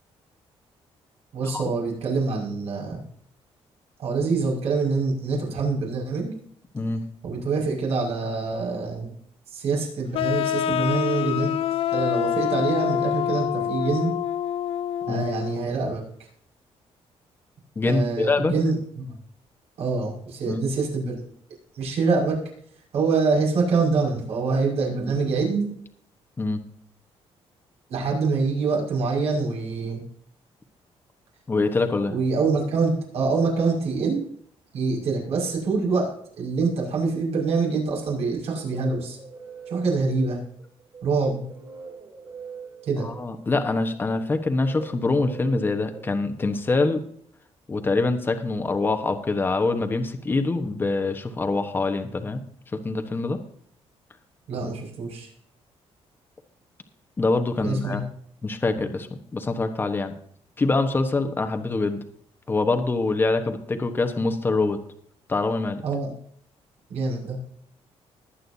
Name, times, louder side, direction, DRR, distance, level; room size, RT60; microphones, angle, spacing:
voice 1, 1.3-3.0 4.0-6.3 7.2-9.1 9.5-11.5 11.9-14.1 15.1-16.0 17.8-19.2 19.8-21.1 21.8-22.4 22.9-25.7 27.9-30.0 32.1-34.2 34.7-36.1 36.4-39.2 39.7-40.4 41.0-41.4 42.8-43.1 54.5-55.3 57.6-58.0 65.8-66.1 66.9-67.4, right 4 dB, 75° right, -2 dB, 5.8 m, -25 dB
sound 1, 10.1-15.7, left 11 dB, 60° left, 0.4 m, -26 dB
voice 2, 17.8-18.5 20.5-20.6 26.4-26.6 31.5-32.1 43.0-47.0 47.7-52.4 52.7-53.4 57.2-58.0 58.4-60.1 60.6-62.0 62.5-64.8 65.3-65.8, left 3 dB, 20° left, 7 dB, 1.2 m, -24 dB
sound 2, 38.2-46.9, right 5 dB, 50° right, 4.0 m, -44 dB
21.0 x 8.8 x 2.8 m, 0.64 s
cardioid pair, 160°, 11 cm